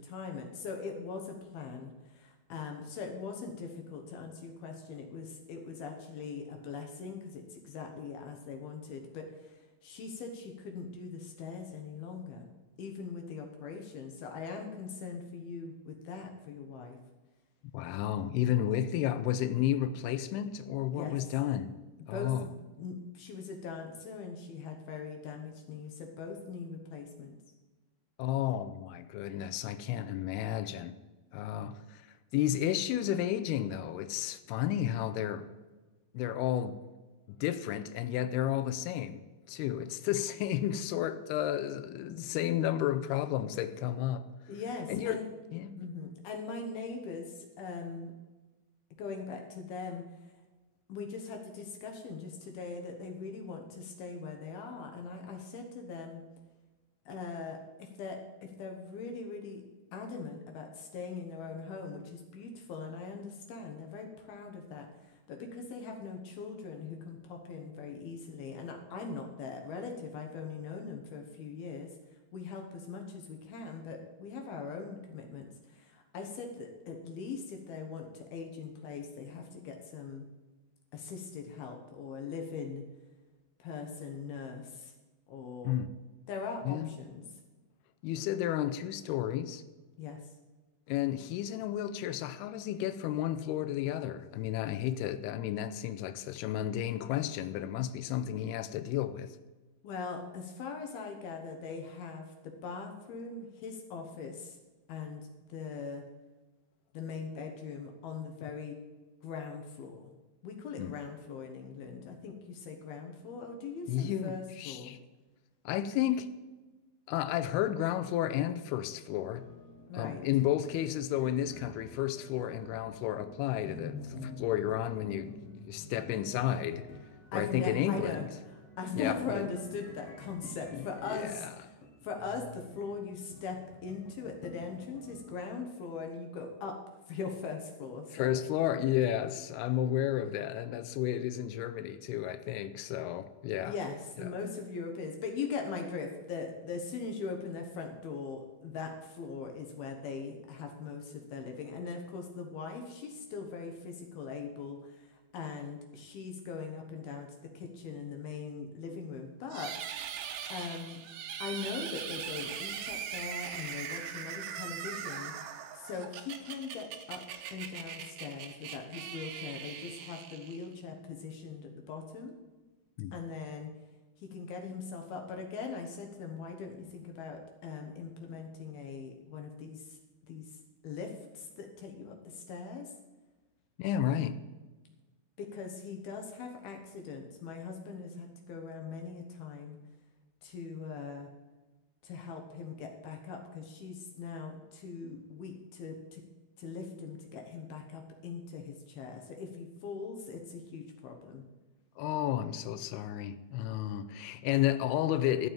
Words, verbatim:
retirement. So it was a plan. Um, so it wasn't difficult to answer your question. It was it was actually a blessing because it's exactly as they wanted. But she said she couldn't do the stairs any longer, even with the operation. So I am concerned for you with that, for your wife. Wow. Even with the, was it knee replacement or what yes. was done? Both, oh. She was a dancer and she had very damaged knees. So both knee replacements. Oh my goodness. I can't imagine. Oh. These issues of aging, though, it's funny how they're they're all different and yet they're all the same too. It's the same sort, uh, same number of problems that come up. Yes, and you're, and, yeah. mm-hmm. and my neighbours, um, going back to them, we just had the discussion just today that they really want to stay where they are, and I, I said to them, uh, if they're if they're really really adamant about staying in their own home, which is beautiful, and I understand, they're very proud of that, but because they have no children who can pop in very easily, and I'm not their relative, I've only known them for a few years, we help as much as we can, but we have our own commitments. I said that at least if they want to age in place, they have to get some assisted help or a live-in person, nurse, or mm. there are yeah. options. You said they're on two stories. Yes. And he's in a wheelchair, so how does he get from one floor to the other? I mean, I hate to, I mean, that seems like such a mundane question, but it must be something he has to deal with. Well, as far as I gather, they have the bathroom, his office, and the, the main bedroom on the very ground floor. We call it mm. ground floor in England. I think you say ground floor, or do you say you, first floor? I think... Uh, I've heard ground floor and first floor. Right. Um, in both cases, though, in this country, first floor and ground floor apply to the floor you're on when you step inside. Or I think in England. I've yeah, never but, understood that concept. For us, yeah. for us, the floor you step into at the entrance is ground floor, and you go up for your first floor. So. First floor, yes, I'm aware of that, and that's the way it is in Germany too, I think. So, yeah. Yes, yeah. most of Europe is, but you get my drift. That as soon as you open their front door, that floor is where they have most of their living, and then of course the wife, she's still very physical able, and she's going up and down to the kitchen and the main living room, but. Um, I know that they go eat up there and they're watching other television, so he can get up and downstairs without his wheelchair. They just have the wheelchair positioned at the bottom, mm. and then he can get himself up. But again, I said to them, why don't you think about um, implementing a one of these these lifts that take you up the stairs? Yeah, right. Because he does have accidents. My husband has had to go around many a time to uh, to help him get back up, because she's now too weak to, to, to lift him to get him back up into his chair. So if he falls, it's a huge problem. Oh, I'm so sorry. Oh. And that all of it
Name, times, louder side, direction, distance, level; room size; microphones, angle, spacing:
voice 1, 0.0-12.5 12.8-17.0 20.9-21.2 22.1-22.5 22.8-27.4 44.5-45.3 45.8-48.1 49.0-50.2 50.9-56.2 57.1-59.6 59.9-72.0 72.3-80.3 80.9-82.8 83.6-84.9 85.3-85.8 86.3-87.2 90.0-90.2 99.8-104.6 104.9-106.0 106.9-108.8 109.2-110.1 110.4-115.0 119.9-120.2 127.3-128.3 128.8-131.8 132.0-136.8 137.1-138.4 143.7-159.8 160.0-161.0 161.4-172.3 173.1-173.7 174.2-180.0 180.3-180.6 180.8-182.9 185.4-189.8 190.4-191.3 192.0-196.2 196.6-201.4, left 5 dB, 70° left, 2.8 m, -41 dB
voice 2, 17.7-21.7 22.1-22.5 28.2-30.9 31.3-32.1 32.3-35.5 36.1-36.8 37.3-39.2 39.5-44.3 44.9-45.2 45.5-45.8 85.6-85.9 86.7-86.9 88.0-89.6 90.9-99.4 110.8-110.9 113.9-115.0 115.7-116.3 117.1-119.4 119.9-125.4 125.6-126.9 127.3-128.3 129.0-129.5 130.7-131.5 138.1-143.7 144.2-144.3 173.0-173.1 183.8-184.4 202.0-205.5, left 12 dB, 85° left, 2.3 m, -32 dB
sound 1, 119.3-135.3, left 3 dB, 50° left, 2.2 m, -49 dB
sound 2, 159.5-170.8, right 8 dB, 75° right, 2.0 m, -41 dB
14.0 x 5.4 x 8.9 m
omnidirectional pair, 5.1 m